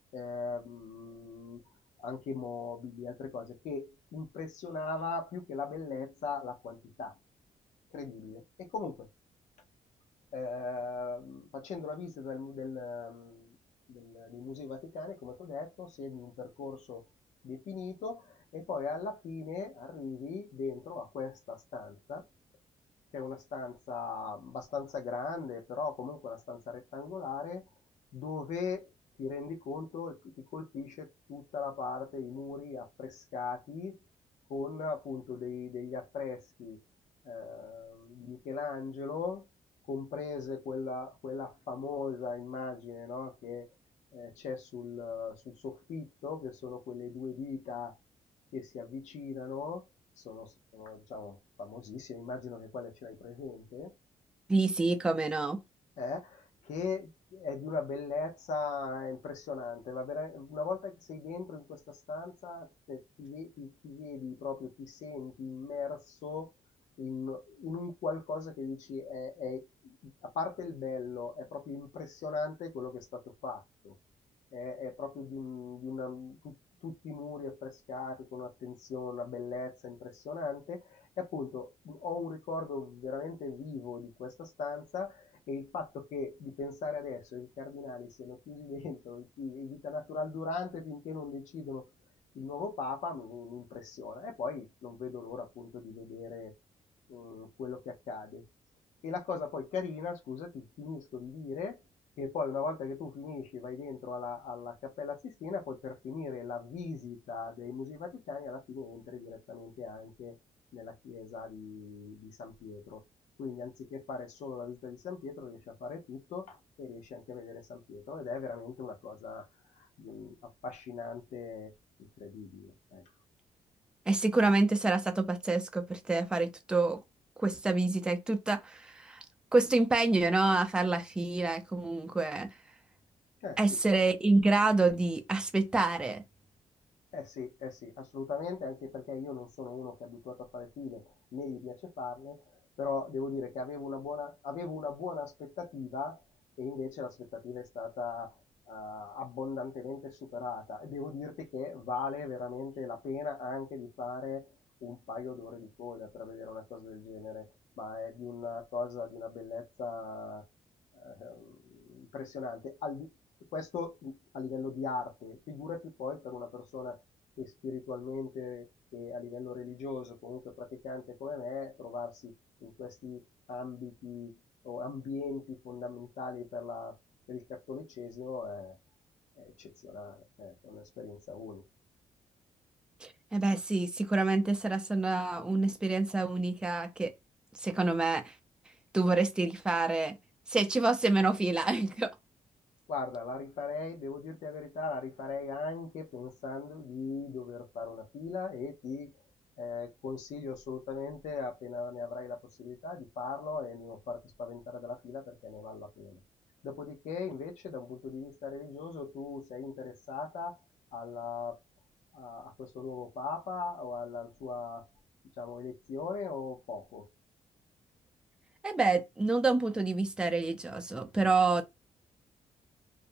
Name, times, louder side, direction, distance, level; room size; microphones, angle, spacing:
voice 1, 0.1-1.6 2.0-7.1 7.9-9.1 10.3-13.5 13.9-17.1 17.4-22.2 23.1-27.6 28.1-28.9 29.2-34.0 34.5-36.8 37.2-39.4 39.9-43.7 44.1-47.9 48.5-49.8 50.2-53.9 56.0-66.5 67.0-73.9 74.5-76.5 76.8-91.8 92.3-96.5 97.1-98.4 99.0-101.8 102.2-110.4 110.7-113.0 113.4-119.5 119.8-120.4 120.6-121.7 122.0-123.0 133.4-133.8 137.1-142.4 142.8-146.2 146.6-148.3 148.7-154.5 154.8-157.5 157.8-160.5 160.9-163.1 163.5-167.0 167.4-168.7 168.9-172.3 172.6-173.2 173.5-174.4 174.6-177.0 177.3-178.8 179.4-181.6 192.9-199.1 199.6-206.2 206.6-210.6 210.9-211.6 212.1-214.9 215.4-217.1, left 5 dB, 80° left, 0.7 m, -39 dB
voice 2, 54.5-55.6 124.1-127.0 127.4-129.2 129.5-132.5 133.6-136.2 183.0-187.1 187.6-188.3 188.9-190.2 190.5-192.1 218.6-221.6, right 3 dB, 5° right, 0.4 m, -28 dB
2.4 x 2.1 x 2.6 m
cardioid pair, 155°, 12 cm